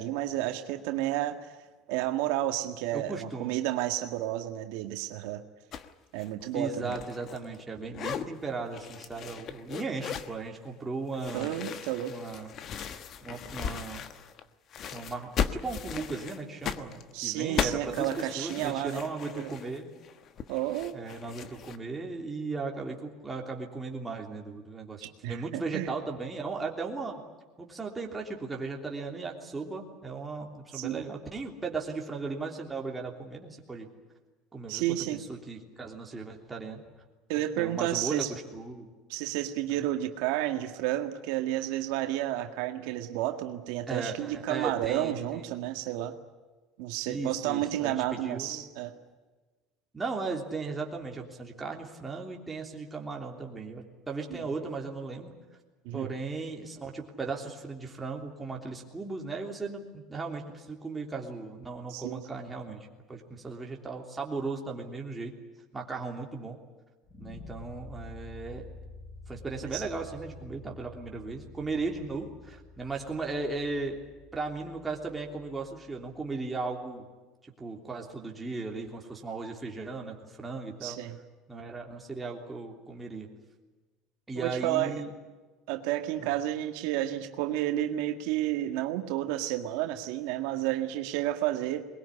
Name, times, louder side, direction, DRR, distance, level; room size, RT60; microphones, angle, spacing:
voice 1, 0.0-1.5 1.9-5.4 6.1-7.0 11.3-12.1 17.1-19.0 19.3-19.5 20.5-20.9 25.0-25.9 30.7-31.0 34.7-35.2 37.3-38.3 39.1-46.1 46.8-48.9 54.3-54.4 55.9-56.1 61.9-62.2 69.7-69.8 80.8-81.2 84.4-85.0 85.7-91.8, right 13 dB, 80° right, 6 dB, 1.8 m, -31 dB
voice 2, 2.9-3.7 6.5-11.5 12.1-12.5 12.9-14.1 14.9-19.9 20.9-27.2 27.6-33.9 34.5-34.8 35.1-36.8 37.6-38.9 39.7-39.8 43.9-45.5 47.1-48.7 49.9-55.3 55.9-65.3 65.7-66.6 67.2-68.6 69.3-74.0 74.3-77.1 77.6-81.0 81.5-83.3 84.3-85.1 86.2-86.3, right 3 dB, 15° right, 1 dB, 3.3 m, -37 dB
sound 1, 5.7-5.9 6.2-7.6 7.9-8.3 8.7-10.4 11.1-14.4 14.7-21.8, left 8 dB, 40° left, 1.3 m, -37 dB
sound 2, 67.0-76.1, left 3 dB, 20° left, 6.2 m, -49 dB
22.0 x 21.0 x 10.0 m, 1.2 s
cardioid pair, 150°, 0 cm